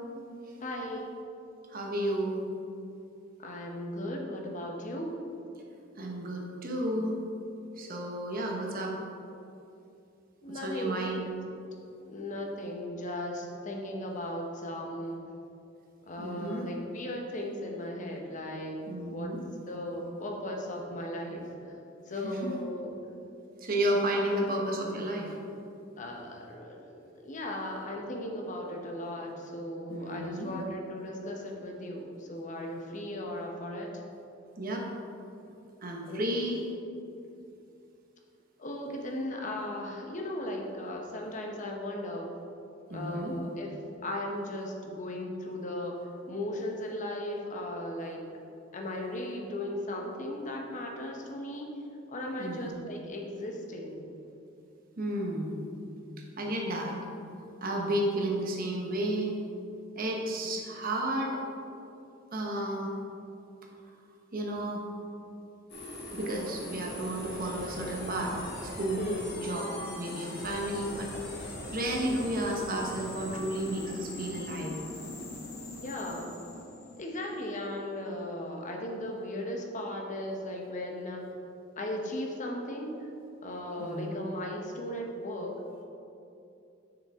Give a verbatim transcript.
Hi, How are you? I'm good. What about you? I'm good too. So, yeah, what's up? What's on your mind? Nothing, nothing. Just thinking about some uh Mm-hmm. like weird things in my head, like Mm-hmm. what's the purpose of my life? So, So, you're finding the purpose of your life. uh yeah, I'm thinking about it a lot. So I just Mm-hmm. wanted to discuss it with you. So are you free or up for it? Yep, I'm Okay. free. Okay, then uh you know like uh, sometimes I wonder Mm-hmm. uh, if I'm just going through the motions in life, uh, like, am I really doing something that matters to me, or am I just Mm-hmm. like existing? Hmm. I get that. I've been feeling the same way. It's hard, um, you know, because we have to want to follow a certain path school, job, maybe a family, but rarely do we ask ourselves what truly makes us feel alive. Yeah, exactly. And uh, I think the weirdest part is like when uh, I achieve something, uh, like a milestone at work.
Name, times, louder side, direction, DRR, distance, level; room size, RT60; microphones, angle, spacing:
voice 1, 0.6-1.1 3.4-5.1 10.4-11.1 12.1-15.2 16.1-18.8 19.0-19.3 19.7-21.5 22.1-22.9 23.9-24.4 26.0-33.9 36.1-36.3 38.6-42.3 42.9-43.7 44.0-48.2 48.7-51.7 52.1-54.0 61.4-61.5 69.0-69.3 75.8-76.3 77.0-81.2 81.8-83.1 83.4-85.6, left 1 dB, 40° left, 1 dB, 0.9 m, -37 dB
voice 2, 1.7-2.4 6.0-7.2 7.8-8.9 10.5-11.2 16.2-16.7 18.9-19.4 22.2-22.5 23.6-25.3 29.9-30.5 34.6-34.9 35.8-36.6 42.9-43.3 52.4-52.7 55.0-55.6 56.4-57.0 57.6-59.3 59.9-61.4 62.3-62.9 64.3-64.9 66.1-68.3 68.6-69.1 69.4-74.8 83.8-84.1, right 1 dB, 50° right, 0 dB, 1.0 m, -32 dB
sound 1, 65.7-77.7, left 1 dB, 60° left, 1.5 m, -41 dB
7.1 x 6.3 x 3.6 m, 2.7 s
head